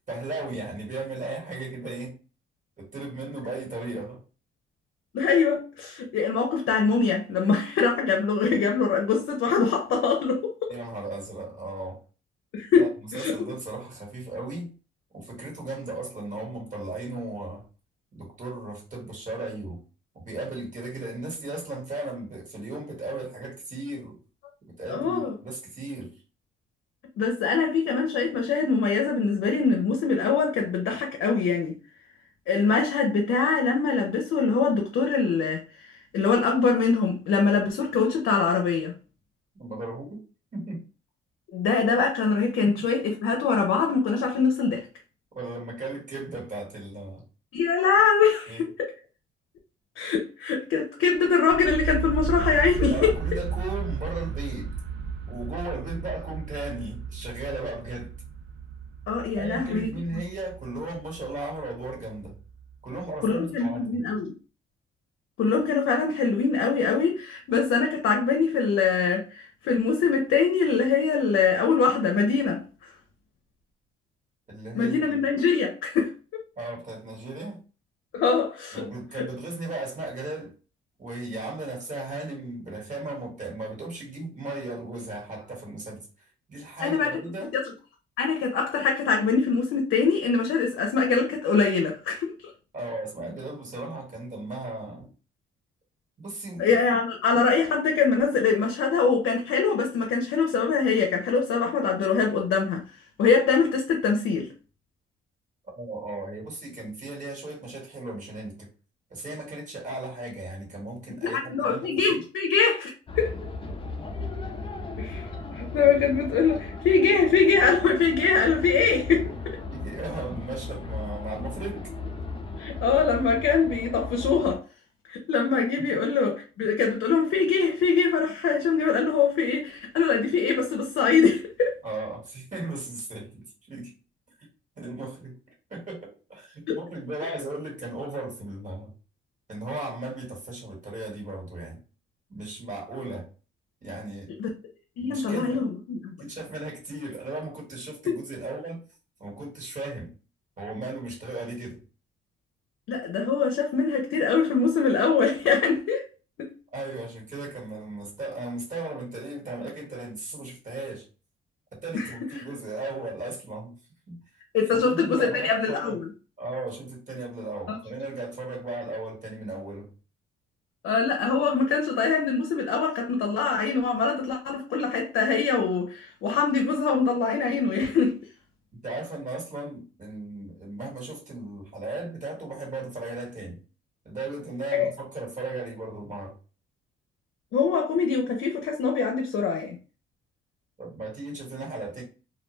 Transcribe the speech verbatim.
فهلاوي يعني بيعمل اي حاجه كده ايه تطلب منه باي طريقه. ايوه. الموقف بتاع الموميا لما راح جاب له جاب له جثه واحد وحطها له. يا نهار ازرق اه. لا المسلسل ده بصراحه خفيف قوي، وفكرته جامده اصلا ان هم مطلعينه دكتور في الطب الشرعي و- وبيقابل كده كده الناس دي اصلا فعلا ب- في اليوم بتقابل حاجات كتير، بتقابل اه. ناس كتير. بس انا في كمان شويه مشاهد مميزه بالنسبه لي من الموسم الاول كانت بتضحك قوي يعني. المشهد بتاع لما لبسوا اللي هو الدكتور ال- اللي هو الاكبر منهم، لما لبسوه الكاوتش بتاع العربيه. هم ضربوه. ده ده بقى كان رهيب، كان شويه افيهات ورا بعض ما كناش عارفين نفصل ضحك. ولا لما كان الكبده بتاعت ال يا لهوي. إيه؟ كانت كبده الراجل اللي كان في المشرحه يا عيني. اه كل ده كوم بره البيت، وجوه البيت بقى كوم تاني الشغاله بقى بجد. اه يا ايا كانت لهوي. مين هي كلهم ما شاء الله عملوا ادوار جامده، كلهم كلهم عرفوهم كانوا حلوين يتعاملوا. قوي. كلهم كانوا فعلا حلوين قوي قوي. بس انا كانت عجباني في ال- في الموسم التاني اللي هي ال- اول واحده مدينه. اللي مدينه من هي نيجيريا. اه بتاعت نيجيريا. اه. كانت بتغيظني بقى اسماء جلال، وهي عامله نفسها هانم برخامه وما بتا- ما بتقومش تجيب ميه لجوزها حتى في المسلسل. دي الحاجه انا بقى كانت الوحيده. انا كانت اكتر حاجه كانت عجباني في الموسم التاني ان مشاهد أس- اسماء جلال كانت قليله. اه اسماء جلال بصراحه كان دمها، بصي. يعني على راي حد كان منزل مشهدها وكان حلو، بس ما كانش حلو بسببها هي، كان حلو بسبب احمد عبد الوهاب قدامها وهي بتعمل تيست التمثيل. اه اه هي بصي كان فيها ليها شويه مشاهد حلوه مش هننكر، بس هي ما كانتش اعلى حاجه يعني، كان ممكن اي حد اللي هو في غيرها في جه الدور. في جه. لما كانت بتقول له في جه في جه قالوا في جه قالوا في ايه. المشهد مع مع المخرج. اه لما كان بيطفشوها، لما جه بيقول له ب- كانت بتقول لهم في جه في جه، فراح هشام جبل قال له هو في ايه؟ قال له لا دي في ايه بس بالصعيدي. اه بس السيد المخرج. المخرج ده بقى عايز اقول لك كان اوفر في ال- ان هو عمال بيطفشها بالطريقه دي برضه يعني، مش معقوله يعني. بس هي مش مطلعه عينه كده، من الجزء كنت الاول. شايف منها كتير، انا بقى ما كنتش شفت الجزء الاول فما كنتش فاهم هو ماله مش طريقه عليه كده. لا ده هو شاف منها كتير قوي في الموسم الاول يعني. ايوه عشان كده كان مست... انا مستغرب انت ليه انت عمالك انت لسه ما شفتهاش، اتاري كان في جزء اول اصلا. انت شفت خلينا الجزء نرجع الثاني بقى قبل نتفرج. الاول؟ اه شفت التاني قبل الاول، خلينا نرجع نتفرج بقى على الاول تاني من اوله. آه لا هو ما كانش طايقها من الموسم الاول، كانت مطلعه عينه وعماله تطلع له في كل حته هي و... وحمدي جوزها ومطلعين عينه يعني. انت عارفه ان اصلا إن مهما شفت الحلقات بتاعته بحب اقعد اتفرج عليها تاني، لدرجه ان انا بفكر اتفرج عليه برضه مره. هو كوميدي وخفيف وتحس ان هو بيعدي بسرعه يعني. طب ما تيجي نشوف لنا حلقتين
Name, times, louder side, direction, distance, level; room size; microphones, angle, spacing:
voice 1, 0.0-2.2 2.8-4.2 10.7-12.0 12.7-14.7 15.1-17.6 18.1-19.8 20.1-24.2 24.6-26.1 39.5-40.2 40.5-40.8 42.8-42.9 45.3-47.2 48.5-48.6 52.9-54.7 55.3-58.1 59.4-62.3 62.8-64.0 74.5-75.1 76.6-77.6 78.7-80.5 81.0-86.1 86.5-87.5 92.7-95.1 96.2-96.8 105.7-108.7 109.1-112.2 119.7-121.9 125.9-126.0 131.8-133.9 134.8-135.4 135.7-138.9 139.5-141.8 142.3-143.3 143.8-144.3 145.0-145.6 146.2-148.8 149.2-150.1 150.6-151.8 156.7-161.0 161.8-163.8 164.1-164.2 164.7-166.0 166.4-169.9 178.8-183.6 184.0-186.3 190.8-192.0, right 2 dB, 40° right, 1.4 m, -36 dB
voice 2, 5.1-10.5 12.5-13.3 24.9-25.3 27.2-31.7 32.5-35.6 36.1-38.9 41.5-44.9 47.5-48.9 50.0-53.2 59.1-60.2 63.2-64.3 65.4-72.9 74.7-76.4 78.1-78.9 79.1-79.2 86.8-87.6 88.2-92.5 96.6-102.8 103.2-104.5 111.2-113.3 115.0-115.3 115.5-119.3 122.6-124.6 125.1-131.7 136.7-136.8 137.2-137.3 144.4-144.5 145.0-146.1 148.1-148.2 152.9-156.0 161.9-162.1 164.5-166.1 167.7-167.8 170.8-178.2 184.7-184.9 187.5-189.8, left 5 dB, 75° left, 0.6 m, -23 dB
sound 1, 51.5-63.3, right 5 dB, 60° right, 0.4 m, -34 dB
sound 2, 113.1-124.6, left 3 dB, 25° left, 0.5 m, -36 dB
2.3 x 2.1 x 3.1 m
cardioid pair, 90°, 20 cm